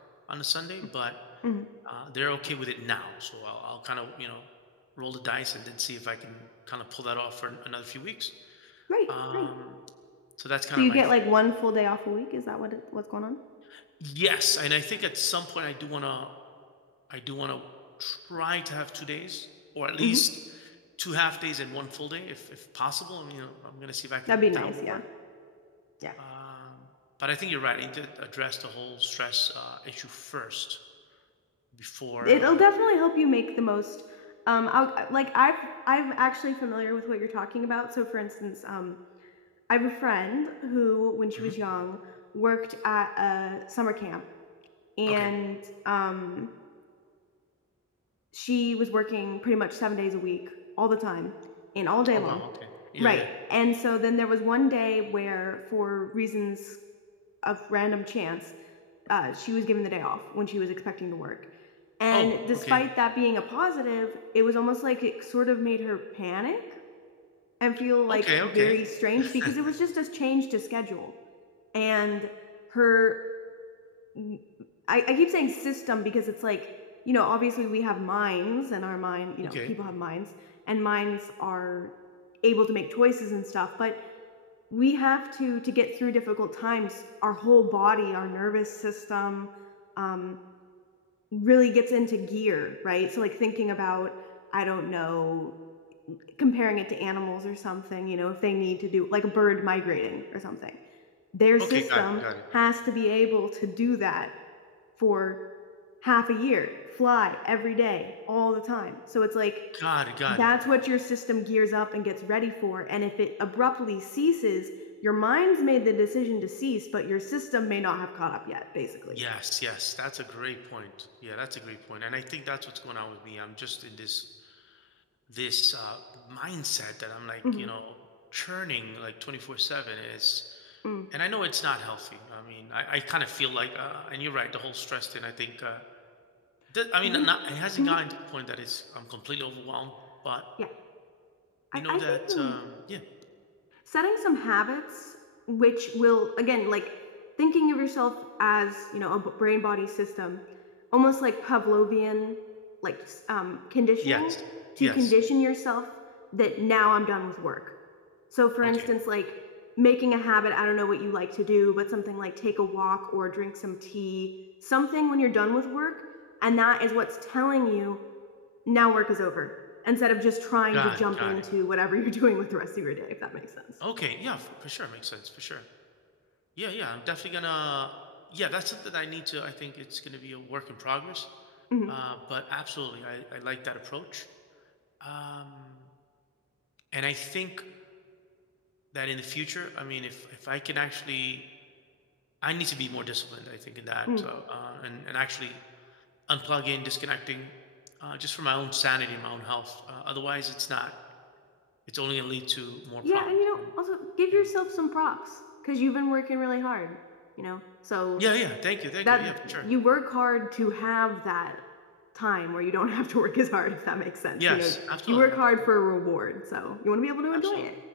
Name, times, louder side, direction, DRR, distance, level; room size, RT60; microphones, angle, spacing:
voice 1, 0.3-1.1 1.8-4.4 5.0-8.3 8.6-8.8 9.1-9.7 10.4-11.0 13.7-16.3 17.1-17.7 18.0-19.5 19.7-20.3 21.0-24.2 24.5-25.0 26.2-26.8 27.2-30.8 31.8-32.5 41.4-41.6 45.1-45.3 52.1-52.5 52.9-53.2 62.1-62.3 62.6-62.8 68.1-68.8 69.2-69.7 79.4-79.7 101.7-102.4 109.7-110.5 119.1-120.9 121.2-124.2 125.3-128.0 128.3-130.8 131.1-135.8 136.7-139.9 140.2-140.4 141.7-143.0 154.0-154.2 154.8-155.1 158.6-158.9 170.7-171.4 173.8-175.6 176.6-177.9 178.3-181.3 181.9-184.3 185.0-185.8 186.9-187.5 188.9-191.4 192.4-195.6 196.3-197.5 198.0-200.9 201.9-203.3 204.3-204.4 208.2-209.6 214.4-215.4 217.3-217.7, left 6 dB, 55° left, 13 dB, 1.0 m, -32 dB
voice 2, 8.9-9.5 10.8-13.4 20.0-20.2 24.3-25.0 26.0-26.2 32.2-39.0 39.7-42.0 42.3-44.2 45.0-45.6 45.8-46.5 48.3-51.3 51.7-52.4 53.0-56.8 57.4-58.5 59.1-61.4 62.0-66.6 67.6-68.3 68.5-71.1 71.7-72.3 72.7-73.2 74.2-74.4 74.9-76.7 77.1-80.3 80.7-81.9 82.4-84.1 84.7-89.5 90.0-90.4 91.3-94.1 94.5-95.5 96.1-100.8 101.3-102.2 102.5-104.3 105.0-105.4 106.0-109.6 110.3-114.7 115.0-119.2 127.4-127.7 130.8-131.1 137.0-137.3 137.8-138.0 140.6-140.7 141.7-142.6 143.9-145.2 145.5-146.9 147.4-150.4 150.9-152.4 152.8-154.3 154.8-155.9 156.3-157.6 158.3-159.3 159.8-164.3 164.6-166.0 166.4-168.0 168.7-169.5 169.8-173.5 181.7-181.9 194.1-194.3 203.0-207.0 207.4-208.2 209.0-209.3 209.6-211.6 212.1-214.7 215.1-217.7, left 6 dB, 90° left, 14 dB, 0.6 m, -26 dB
22.5 x 14.5 x 8.3 m, 2.2 s
head